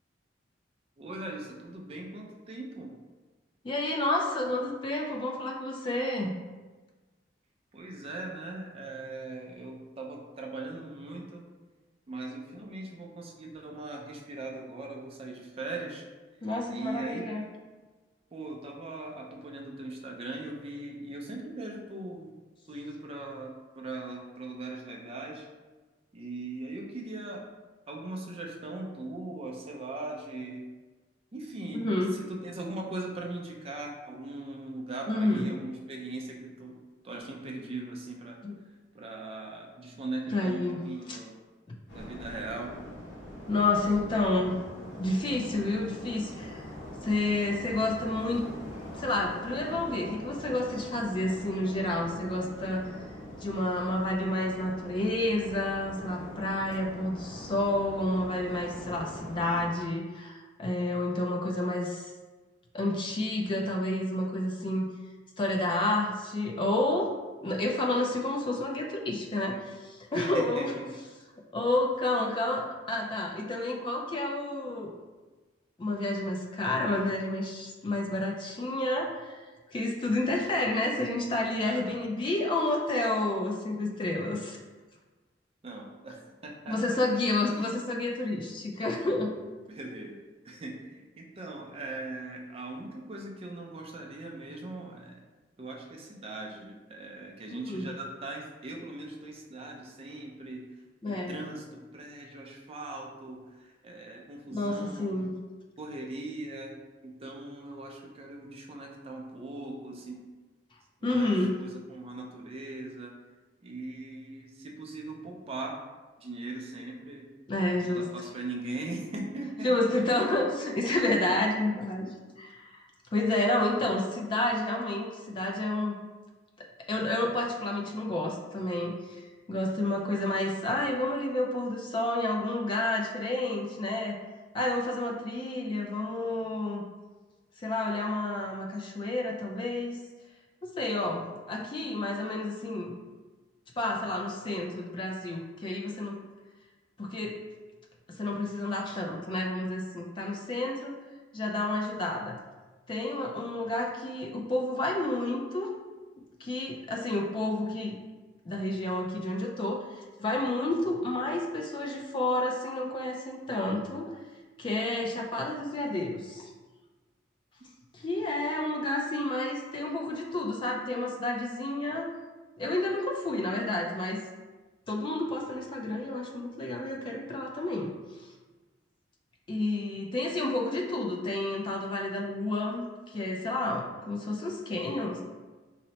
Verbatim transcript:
Oi, Larissa, tudo bem? Quanto tempo? E aí, nossa, quanto tempo, bom falar com você. Pois é, né? É, eu estava trabalhando muito, mas eu finalmente vou conseguir dar uma respirada agora. Eu vou sair de férias. Nossa, que E aí, maravilha. pô, eu tava acompanhando o teu Instagram e eu vi, e eu sempre vejo tu, tu indo para para lugares legais. E aí eu queria alguma sugestão tua, sei lá, de enfim, se Uhum, tu tens alguma coisa para me indicar, algum lugar para ir, uhum. alguma experiência que tu, tu acha imperdível, assim, para para desconectar um Aí, pouquinho do, da vida real. nossa, então, difícil, viu? Difícil. Você você gosta muito, sei lá, primeiro vamos ver, o que que você gosta de fazer, assim, no geral? Você gosta de uma, uma vibe mais natureza, sei lá, praia, pôr do sol, ou uma vibe mais, sei lá, cidade, é, ou então uma coisa mais antiga, talvez uma coisa assim, história da arte, ou eu falando assim como se fosse uma guia turística, né? Ou, calma, calma. Ah, tá. E também qual que é o uma viagem mais cara, uma viagem mais, mais baratinha, porque isso tudo interfere, né? Se a gente tá ali Airbnb ou um hotel cinco estrelas. Não, Você é só guia, você só guia turística. beleza. Então, é, a única coisa que eu não gostaria mesmo, é, eu acho que é cidade. É, que a gente já Uhum. tá, em- eu pelo menos estou em cidade sempre, é, É, trânsito, prédio, asfalto, é, nossa, confusão, sim. correria. Então, eu acho que eu quero desconectar um pouco, assim, mais Uhum. coisa com a natureza e, se possível, poupar dinheiro sempre. É, Não tá justo. fácil para ninguém. Justo, então, isso é verdade, é verdade. Pois é, não, então, cidade, realmente, cidade é um. Eu, eu particularmente não gosto também. Gosto de uma coisa mais. Ai, vamos ali ver o pôr do sol em algum lugar diferente, né? Ai, vamos fazer uma trilha, vamos, sei lá, olhar uma, uma cachoeira, talvez. Não sei, ó. Aqui, mais ou menos assim, tipo, ah, sei lá, no centro do Brasil, que aí você não. Porque você não precisa andar tanto, né? Vamos dizer assim, tá no centro, já dá uma ajudada. Tem uma- um lugar que o povo vai muito, que, assim, o povo que da região aqui de onde eu tô, vai muito, mas pessoas de fora, assim, não conhecem tanto, que é Chapada dos Veadeiros. Que é um lugar, assim, mas tem um pouco de tudo, sabe? Tem uma cidadezinha. Eu ainda nunca fui, na verdade, mas todo mundo posta no Instagram e eu acho muito legal e eu quero ir pra lá também. E tem assim um pouco de tudo. Tem o tal do Vale da Lua, que é, sei lá, como se fossem uns canyons.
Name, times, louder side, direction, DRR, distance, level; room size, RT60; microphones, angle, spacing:
voice 1, 1.0-2.9 7.7-11.4 12.1-16.0 16.7-17.3 18.3-22.4 22.7-25.5 26.1-27.4 27.9-30.7 31.3-36.8 37.0-38.4 38.9-41.3 41.9-42.7 70.1-70.9 81.6-82.0 85.6-87.0 87.5-87.7 89.7-90.2 90.4-95.2 95.6-100.7 101.0-105.2 105.8-106.8 107.0-110.2 111.0-113.1 113.6-115.8 116.2-117.3 117.8-119.7 120.2-120.3 121.3-121.4, right 2 dB, 35° right, 0 dB, 0.4 m, -40 dB
voice 2, 3.6-6.3 16.4-17.4 31.7-32.2 35.1-35.5 38.4-38.5 40.3-40.8 41.1-41.2 43.5-44.6 45.0-46.6 47.0-48.5 49.0-52.9 53.4-62.1 62.7-64.9 65.4-67.1 67.4-70.7 71.5-75.0 75.8-79.4 79.7-84.6 86.7-89.3 97.7-97.9 101.0-101.4 104.5-105.3 111.0-111.5 117.5-118.1 119.6-122.1 122.4-122.9 123.1-126.0 126.6-134.2 134.5-136.9 137.6-140.0 140.6-143.0 143.8-146.2 147.0-147.4 148.1-151.0 151.3-152.4 152.9-155.7 156.4-157.9 158.5-164.2 164.6-166.5 167.9-172.1 172.6-174.2 174.9-177.9 179.5-185.2, left 2 dB, 30° left, 0 dB, 0.3 m, -30 dB
sound 1, 41.9-59.7, equal, 90° left, 0.9 m, -43 dB
2.8 x 2.1 x 3.9 m, 1.3 s
head